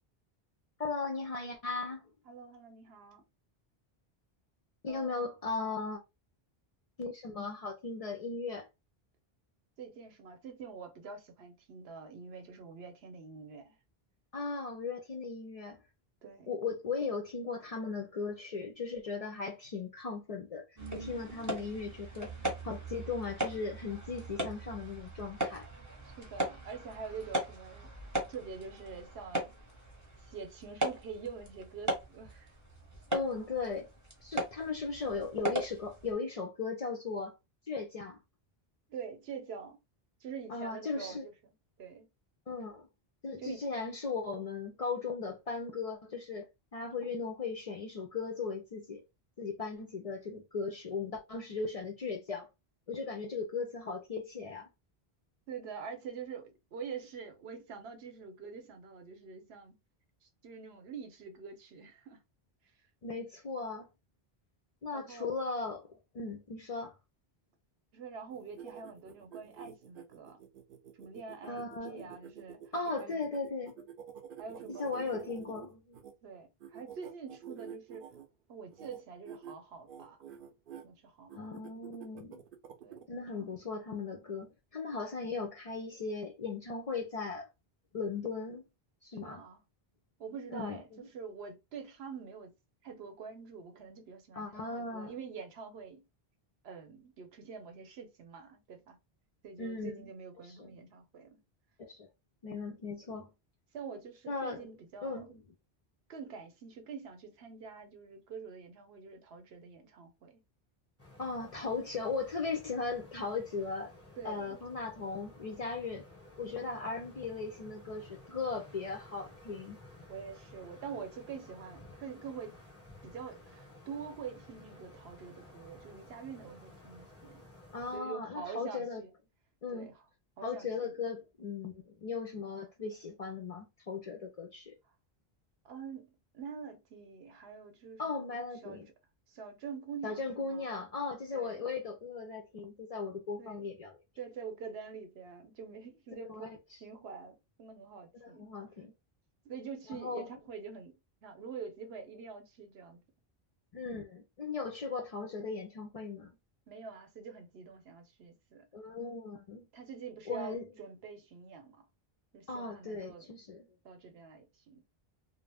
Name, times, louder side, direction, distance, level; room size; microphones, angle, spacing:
voice 1, 0.8-2.1 4.8-6.0 7.0-8.7 14.3-15.8 16.5-20.7 20.9-22.3 22.6-25.7 33.1-33.9 34.2-37.3 37.7-38.2 40.5-41.3 42.5-42.9 43.2-49.0 49.4-52.5 52.9-54.7 63.0-63.9 64.8-67.0 71.4-72.1 72.7-73.9 74.7-76.0 81.3-82.4 83.1-87.5 87.9-88.6 89.0-89.4 90.5-91.1 94.3-95.1 99.6-100.1 100.4-100.8 101.8-102.1 102.4-103.3 104.3-104.7 105.0-105.4 111.2-113.9 114.2-116.0 116.4-119.8 127.7-129.0 129.6-129.9 130.4-134.7 138.0-138.9 140.0-144.0 146.3-146.5 148.2-148.9 149.9-150.3 153.7-156.3 158.7-159.7 160.3-160.7 162.5-163.6, left 4 dB, 50° left, 0.4 m, -37 dB
voice 2, 2.3-3.2 4.9-5.3 9.8-13.8 16.2-16.5 26.2-27.9 28.3-29.5 30.2-32.5 38.9-39.8 40.2-41.5 41.8-42.1 43.4-43.6 55.5-59.8 60.2-62.2 64.9-65.3 67.9-70.4 71.0-73.4 74.4-75.3 76.2-78.1 78.5-80.2 80.8-81.5 82.8-83.6 89.2-89.6 90.2-92.5 92.8-96.0 96.6-99.0 99.4-101.4 103.7-105.3 106.1-110.4 111.7-111.8 114.2-114.6 116.7-116.9 120.1-122.6 123.0-127.5 127.9-129.1 129.7-130.0 130.4-131.0 135.6-138.4 138.6-138.8 139.3-140.7 141.3-141.7 143.4-143.7 144.2-148.5 149.4-151.0 151.2-153.0 156.7-158.7 159.7-161.8 162.3-163.3 163.8-164.8, right 6 dB, 85° right, 1.0 m, -46 dB
sound 1, 20.8-36.1, right 1 dB, 20° right, 0.7 m, -39 dB
granular synthesizer tibetan monk, 68.3-76.1 76.6-78.3 78.7-79.0 79.3-79.6 79.9-80.8 81.3-83.0, right 8 dB, 65° right, 0.7 m, -49 dB
sound 2, 111.0-128.0, left 1 dB, 15° left, 0.9 m, -55 dB
2.4 x 2.1 x 3.3 m
omnidirectional pair, 1.0 m